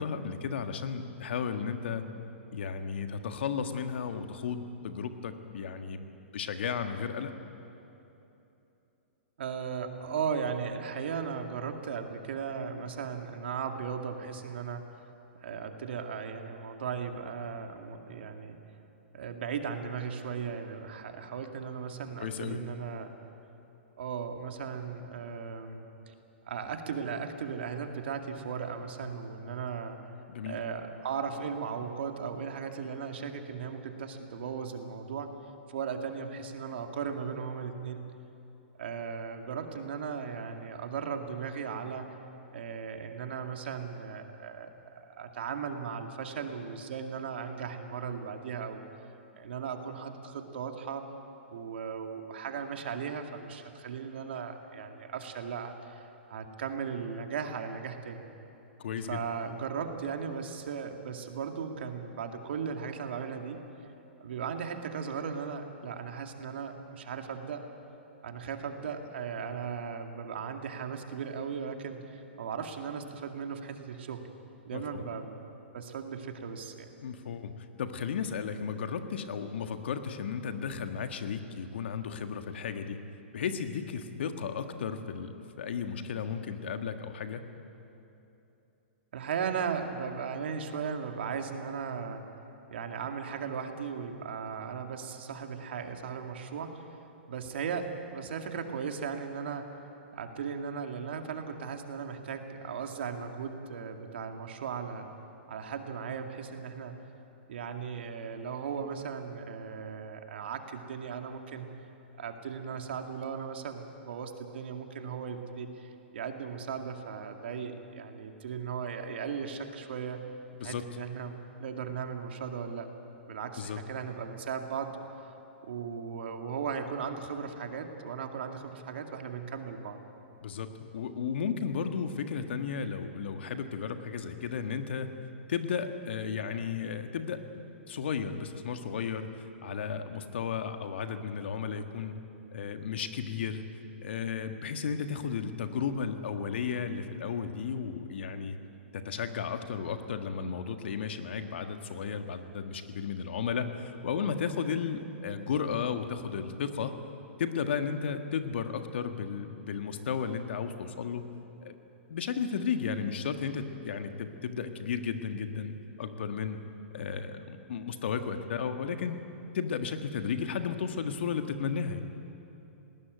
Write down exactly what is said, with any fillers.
قبل كده علشان تحاول إن أنت يعني تتخلّص منها وتخوض تجربتك يعني بشجاعة من غير قلق؟ آآ، آه، يعني الحقيقة أنا جرّبت قبل كده مثلًا إن أنا ألعب رياضة بحيث إن أنا آآ، أبتدي آآ، يعني الموضوع يبقى م يعني آآ، بعيد عن دماغي شوية، يعني ح حاولت إن أنا مثلًا كويس أبتدي أوي. إن أنا آه، مثلًا آمم، أ أكتب ال أكتب الأهداف بتاعتي في ورقة مثلًا، وإن أنا جميل. آآ، أعرف إيه المعوقات أو إيه الحاجات اللي أنا شاكك إن هي ممكن تحصل تبوّظ الموضوع في ورقة تانية، بحيث إن أنا أقارن ما بينهم هُم الاتنين. آآ جرّبت إن أنا يعني أدرّب دماغي على آآ إن أنا مثلًا آآ أتعامل مع الفشل وإزاي إن أنا أنجح المَرّة اللي بعديها، أو إن أنا أكون حاطط خطة واضحة و وحاجة أنا ماشي عليها، فمش هتخلّيني إن أنا يعني أفشل، لأ، هتكمّل النجاح على نجاح تاني. كويس جدًا. فجرّبت يعني، بس بس برضه كان بعد كل الحاجات اللي أنا باعملها دي، بيبقى عندي حتّة كده صغيرة إن أنا لأ، أنا حاسس إن أنا مش عارف أبدأ، أنا خايف أبدأ، آآ أنا بابقى عندي حماس كبير أوي، ولكن ما باعرفش إن أنا أستفاد منّه في حتّة الشغل، دايمًا مفهوم. ب باستفاد بالفكرة بس يعني. مفهوم. طب خلّيني أسألك، ما جرّبتش أو ما فكّرتش إن أنت تدخّل معاك شريك يكون عنده خبرة في الحاجة دي، بحيث يدّيك الثقة أكتر في ال في أي مشكلة ممكن تقابلك أو حاجة؟ الحقيقة أنا بابقى أناني شوية، بابقى عايز إن أنا يعني أعمل حاجة لوحدي ويبقى أنا بس صاحب الح صاحب المشروع، بس هي بس هي فكرة كويسة يعني إن أنا أبتدي إن أنا، لإن أنا فعلًا كنت حاسس إن أنا محتاج أوزّع المجهود بتاع المشروع على على حد معايا، بحيث إن إحنا يعني آآ لو هو مثلًا آآ عَك الدنيا، أنا ممكن أبتدي إن أنا أساعده، ولو أنا مثلًا بوّظت الدنيا ممكن هو يبتدي يقدّم مساعدة، فده ي يعني يبتدي إن هو ي يقلل الشَك شوية في حتّة إن بالضبط. إحنا نقدر نعمل المشروع ده والّا لأ، بالعكس إحنا بالضبط. كده هنبقى بنساعد بعض، و وهو هيكون عنده خبرة في حاجات وأنا هاكون عندي خبرة في حاجات، وإحنا بنكمّل بعض. بالضبط. و وممكن برضه فكرة تانية لو لو حابب تجرّب حاجة زي كده، إن أنت تبدأ آآ يعني آه، تبدأ صغير، باستثمار صغير على مستوى أو عدد من العُملا يكون آآ مش كبير، آآ بحيث إن أنت تاخد التجربة الأولية اللي في الأول دي، ويعني تتشجّع أكتر وأكتر لمّا الموضوع تلاقيه ماشي معاك بعدد صغير، بعدد مش كبير من العُملا، وأول ما تاخد ال الجرأة وتاخد الثقة، تبدأ بقى إن أنت تكبر أكتر بال بالمستوى اللي أنت عاوز توصل له آآ بشكل تدريجي، يعني مش شرط إن أنت يعني تب تبدأ كبير جدًا، جدًا أكبر من آآ مستواك وقتها، ولكن تبدأ بشكل تدريجي لحد ما توصل للصورة اللي بتتمناها يعني.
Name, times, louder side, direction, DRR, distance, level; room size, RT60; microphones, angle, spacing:
voice 1, 0.0-2.0 2.5-6.1 6.3-7.3 22.2-22.6 30.3-30.6 58.8-59.2 74.7-75.0 77.0-77.5 77.8-83.0 83.3-87.4 120.6-120.8 123.6-123.8 130.4-135.1 135.5-142.2 142.5-143.6 144.0-148.6 148.9-156.9 157.4-161.2 161.6-161.8 162.1-166.6 166.9-169.2 169.5-172.0, left 6 dB, 65° left, 7 dB, 1.7 m, -34 dB
voice 2, 9.4-14.8 15.3-18.6 19.1-23.1 24.0-26.1 26.5-30.0 30.4-35.3 35.7-38.1 38.8-42.1 42.5-48.8 49.3-51.1 51.5-58.2 59.1-63.6 64.2-67.6 68.2-74.3 74.7-75.4 75.7-76.9 89.1-92.3 92.7-97.0 97.3-99.8 100.1-105.1 105.5-107.0 107.5-111.7 112.2-120.2 120.6-122.9 123.3-125.3 125.6-130.0, right 6 dB, 65° right, 5 dB, 2.2 m, -37 dB
20.0 x 18.5 x 9.4 m, 2.9 s
hypercardioid pair, 120°, 6 cm